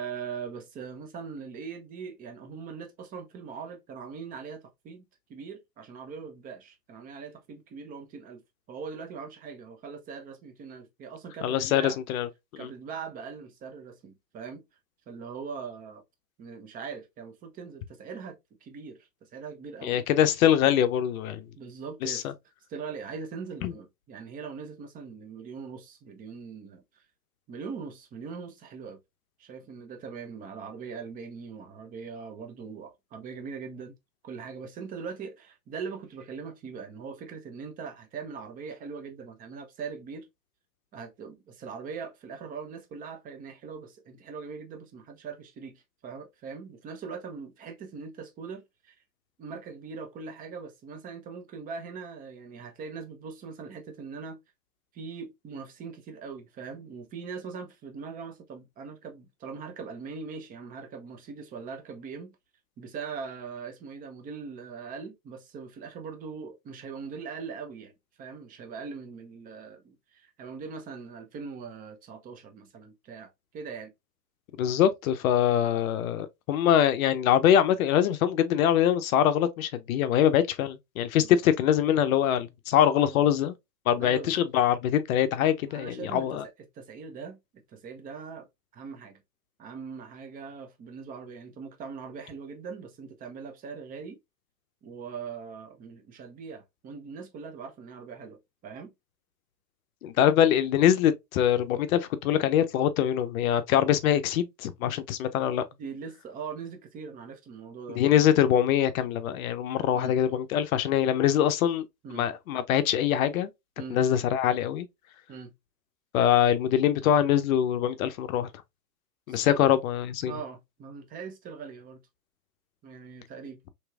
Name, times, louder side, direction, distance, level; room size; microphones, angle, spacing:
voice 1, 0.0-5.0 5.3-8.4 8.7-12.0 12.6-14.6 15.1-16.0 16.4-20.2 21.6-22.2 22.7-27.0 27.5-29.0 29.4-34.0 34.2-40.3 40.9-48.9 49.4-54.4 54.9-62.4 62.8-73.9 81.2-81.3 83.0-83.2 83.9-84.3 85.7-86.4 86.7-87.4 87.7-88.5 88.7-89.2 89.6-94.2 94.8-98.9 105.8-108.0 109.9-110.1 112.0-112.3 113.8-114.0 115.3-115.5 119.3-119.7 120.3-122.0 122.8-123.6, right 5 dB, 15° right, 0.6 m, -41 dB
voice 2, 11.4-12.3 12.5-12.7 19.8-21.4 22.0-22.3 23.6-23.7 74.6-83.5 83.9-86.4 100.0-105.7 107.9-111.8 112.1-113.5 113.9-114.9 116.1-118.5 119.3-120.4, left 10 dB, 55° left, 0.6 m, -24 dB
3.0 x 2.9 x 2.3 m
hypercardioid pair, 105°, 50 cm